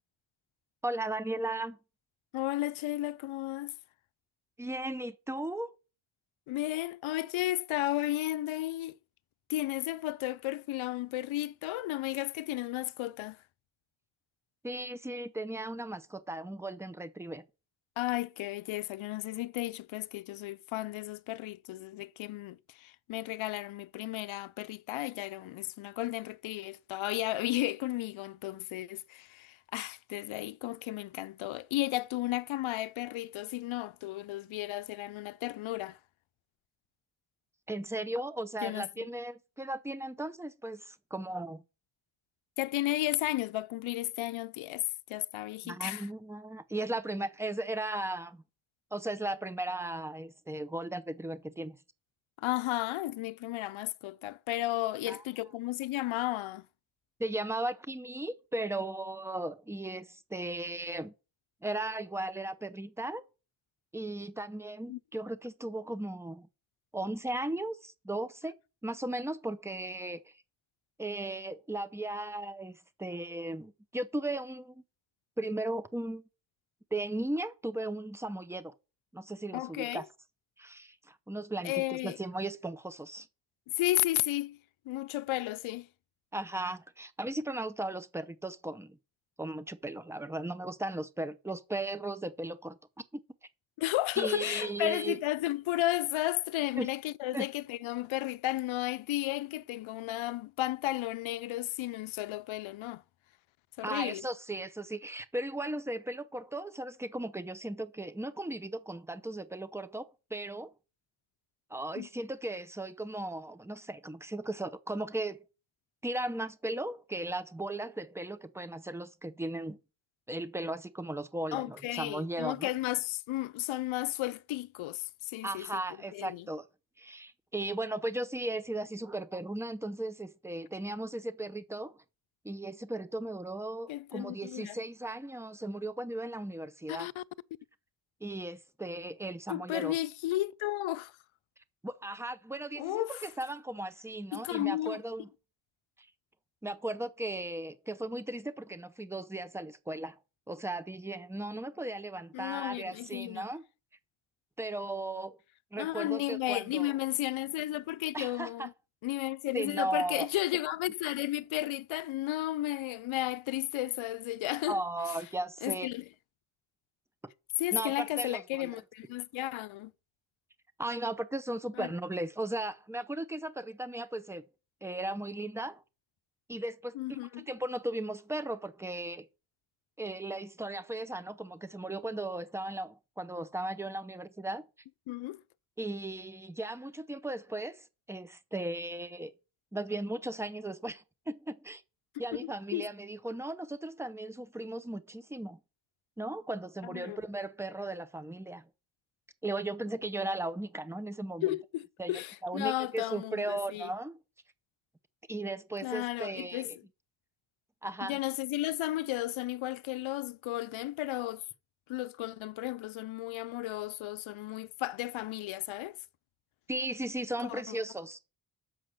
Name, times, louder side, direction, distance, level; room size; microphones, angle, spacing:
voice 1, 0.8-1.8 4.6-5.7 14.6-17.4 37.7-41.6 45.6-48.4 48.9-51.8 55.1-55.2 57.2-61.1 61.6-63.2 63.9-66.5 66.9-68.6 68.8-70.3 71.0-72.7 73.0-74.8 75.4-76.2 76.9-78.7 79.1-80.1 80.6-83.3 86.3-89.0 89.4-92.8 94.2-95.2 96.8-96.9 97.3-97.5 103.8-110.7 111.7-115.4 116.0-119.8 120.3-122.7 125.4-126.6 127.0-132.0 132.4-137.1 138.2-140.0 141.8-145.3 146.0-146.1 146.6-150.2 150.5-153.6 154.6-155.4 155.7-157.0 158.1-158.7 159.5-160.3 164.7-165.9 167.7-168.7 170.8-174.4 174.8-175.8 176.5-177.2 177.5-179.3 180.0-184.7 185.8-189.3 189.7-191.8 192.2-195.6 196.2-198.7 199.4-201.6 202.0-204.2 205.3-206.8 207.8-208.2 216.7-218.2, right 1 dB, 5° right, 0.7 m, -36 dB
voice 2, 2.3-3.7 6.5-9.0 9.5-13.4 18.0-36.0 38.6-38.9 42.6-46.1 52.4-56.6 64.9-65.0 79.5-80.0 81.6-82.2 83.7-84.6 84.9-85.9 93.8-103.0 103.8-104.2 112.0-112.1 121.5-125.7 126.1-126.4 133.9-134.8 136.9-137.2 139.5-141.1 142.8-143.3 144.3-145.0 152.3-153.4 155.8-158.7 159.0-164.8 165.6-166.0 167.6-169.9 171.8-171.9 176.9-177.5 185.1-185.4 192.3-192.9 196.9-197.2 201.4-203.9 205.8-206.7 208.0-211.4 211.9-216.0 217.4-217.8, left 16 dB, 80° left, 0.5 m, -33 dB
7.5 x 6.3 x 6.5 m
cardioid pair, 105°, 47 cm